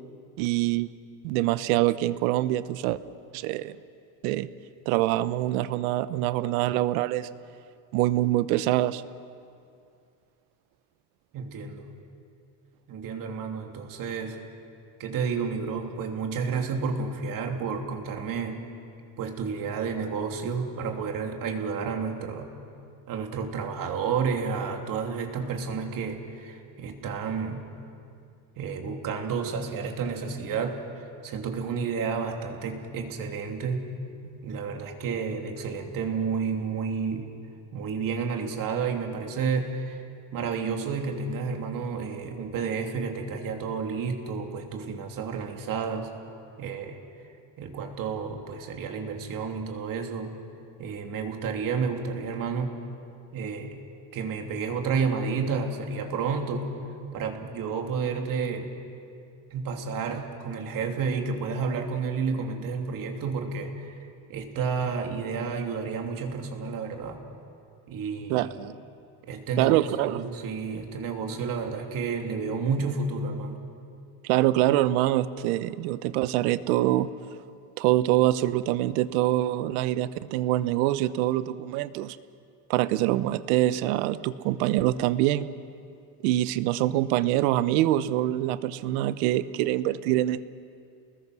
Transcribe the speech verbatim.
y demasiado aquí en Colombia, tú sabes, eh, eh, trabajamos unas jornada, unas jornadas laborales muy, muy, muy pesadas. Entiendo, entiendo, hermano. Entonces, ¿qué te digo, mi bro? Pues muchas gracias por confiar, por contarme, pues, tu idea de negocio para poder ayudar a nuestro, a nuestros trabajadores, a todas estas personas que están eh, buscando saciar esta necesidad. Siento que es una idea bastante excelente. La verdad es que excelente, muy, muy, muy bien analizada y me parece maravilloso de que tengas, hermano, eh, un P D F, que tengas ya todo listo, pues tus finanzas organizadas, eh, el cuánto pues sería la inversión y todo eso. Eh, me gustaría, me gustaría, hermano, eh, que me pegues otra llamadita, sería pronto, para yo poderte pasar con el jefe y que puedas hablar con él y le comentes el proyecto, porque esta idea ayudaría a muchas personas, la verdad. Y Cla- este Claro, negocio, claro. sí, este negocio, la verdad es que le veo mucho futuro, hermano. Claro, claro, hermano, este, yo te pasaré todo, todo, todo, absolutamente todas las ideas que tengo al negocio, todos los documentos, para que se los muestres a tus compañeros también. Y si no son compañeros, amigos o la persona que quiere invertir en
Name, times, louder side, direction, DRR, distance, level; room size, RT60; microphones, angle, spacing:
voice 1, 0.4-0.9 1.2-3.0 3.3-3.8 4.2-4.5 4.9-7.3 7.9-9.0 68.3-68.7 69.6-70.3 74.2-77.1 77.8-82.2 82.7-85.5 86.2-90.4, right 15 dB, 85° right, 15 dB, 1.0 m, -25 dB
voice 2, 11.3-11.9 12.9-14.4 15.0-18.6 19.2-22.5 23.1-27.6 28.6-33.9 34.2-37.3 37.7-40.0 40.3-46.1 46.6-47.0 47.6-50.4 50.8-52.8 53.3-56.7 57.1-58.7 59.5-64.0 64.3-67.2 67.9-68.5 69.2-69.8 70.0-73.6, right 5 dB, 50° right, 3 dB, 2.9 m, -31 dB
29.5 x 20.5 x 6.1 m, 2.4 s
supercardioid pair, 125°, 43 cm